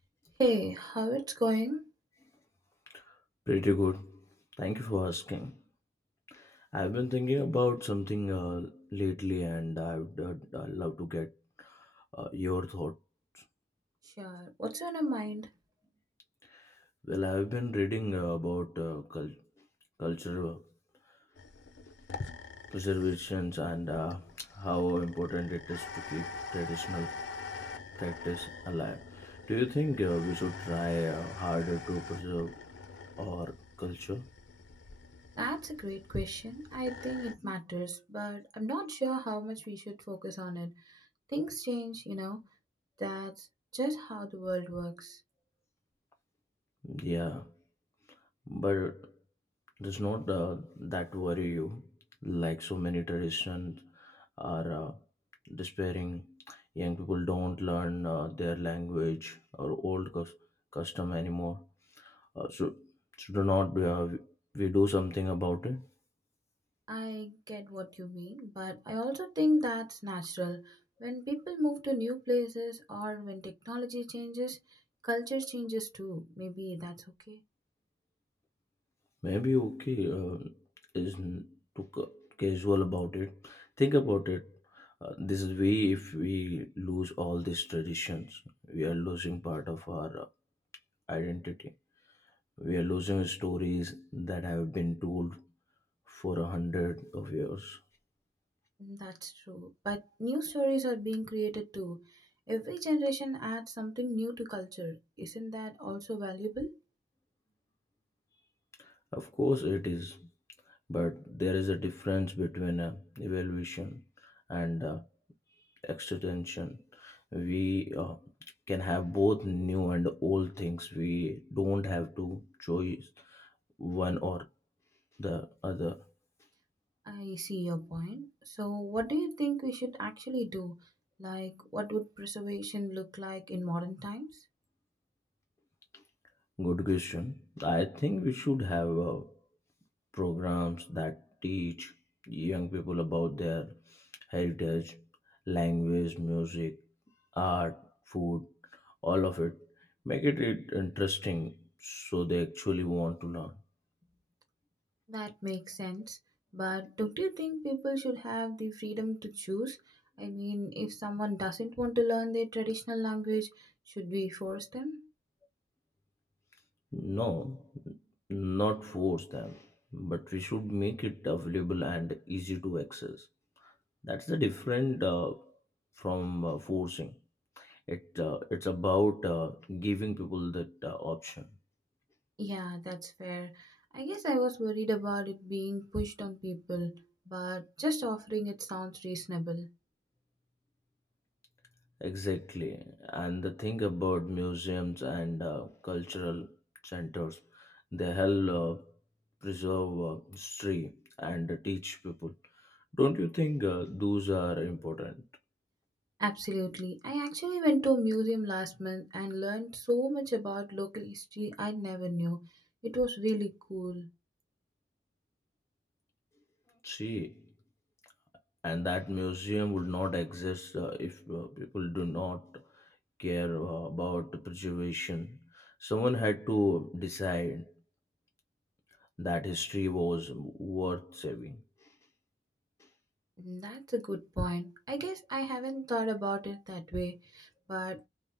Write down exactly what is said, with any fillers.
Hey, how it's going? Pretty good. Thank you for asking. I've been thinking about something uh, lately and I'd, I'd, I'd love to get uh, your thought. Sure. What's on your mind? Well, I've been reading uh, about uh, cul- cultural preservations and uh, how important it is to keep traditional practice alive. Do you think uh, we should try uh, harder to preserve our culture? That's a great question. I think it matters, but I'm not sure how much we should focus on it. Things change, you know. That's just how the world works. Yeah, but does not uh, that worry you? Like so many traditions are uh, despairing. Young people don't learn uh, their language or old cus- custom anymore. Uh, so, so do not uh, we do something about it? I get what you mean, but I also think that's natural. When people move to new places or when technology changes, culture changes too. Maybe that's okay. Maybe okay uh, is n- too ca- casual about it. Think about it. Uh, this is way if we lose all these traditions, we are losing part of our uh, identity. We are losing stories that have been told for a hundred of years. That's true. But new stories are being created too. Every generation adds something new to culture. Isn't that also valuable? Of course, it is, but there is a difference between uh, evaluation and uh, extension. We uh, can have both new and old things. We don't have to choose one or the other. I see your point. So, what do you think we should actually do? Like, what would preservation look like in modern times? Good question. I think we should have uh, programs that teach young people about their heritage, language, music, art, food, all of it. Make it it interesting so they actually want to learn. That makes sense. But don't you think people should have the freedom to choose? I mean, if someone doesn't want to learn their traditional language, should we force them? No, not force them, but we should make it available and easy to access. That's the different uh, from uh, forcing. It uh, it's about uh, giving people that uh, option. Yeah, that's fair. I guess I was worried about it being pushed on people, but just offering it sounds reasonable. Exactly, and the thing about museums and uh, cultural centers, they help uh, preserve uh, history and teach people. Don't you think uh, those are important? Absolutely. I actually went to a museum last month and learned so much about local history I never knew. It was really cool. See, and that museum would not exist uh, if uh, people do not care uh, about preservation. Someone had to decide that history was worth saving. Mm, that's a good point. I guess I haven't thought about it that way, but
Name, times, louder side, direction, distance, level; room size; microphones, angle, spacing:
voice 1, 0.4-1.8 14.2-15.5 35.4-40.7 41.3-42.5 43.0-43.5 43.7-45.2 66.9-74.6 75.0-77.4 98.8-102.0 102.5-106.8 127.1-130.7 131.2-134.3 155.1-156.2 156.5-159.8 160.2-163.7 164.0-165.1 182.4-183.7 183.9-189.7 206.2-212.5 212.8-214.1 233.4-238.1, equal, 20° right, 0.8 m, -34 dB
voice 2, 3.5-4.1 4.6-5.5 6.3-11.3 11.6-13.0 13.3-13.4 16.5-16.8 17.1-19.4 20.0-20.6 22.7-27.1 28.0-32.5 33.2-34.2 37.4-37.5 46.8-47.5 48.5-49.1 49.8-51.8 52.2-55.0 55.5-60.4 60.7-61.6 62.0-62.9 63.2-64.3 64.5-65.8 79.2-80.5 80.9-88.4 88.7-90.3 91.1-91.6 92.6-95.4 96.1-97.8 108.8-110.3 110.9-115.1 115.8-118.2 118.7-123.5 123.8-124.5 125.2-126.0 136.6-139.4 140.1-141.9 142.3-145.0 145.5-146.8 147.3-149.7 150.1-153.5 166.9-168.0 168.3-169.7 169.9-173.3 173.6-173.7 174.0-175.5 176.0-177.2 177.6-181.5 192.0-196.5 196.8-198.9 199.4-200.9 201.2-202.3 202.6-205.2 216.8-217.4 218.6-222.9 223.2-227.7 229.2-231.6, left 2 dB, 15° left, 0.3 m, -33 dB
sound 1, 21.4-37.3, left 4 dB, 80° left, 0.5 m, -45 dB
3.2 x 2.0 x 2.5 m
head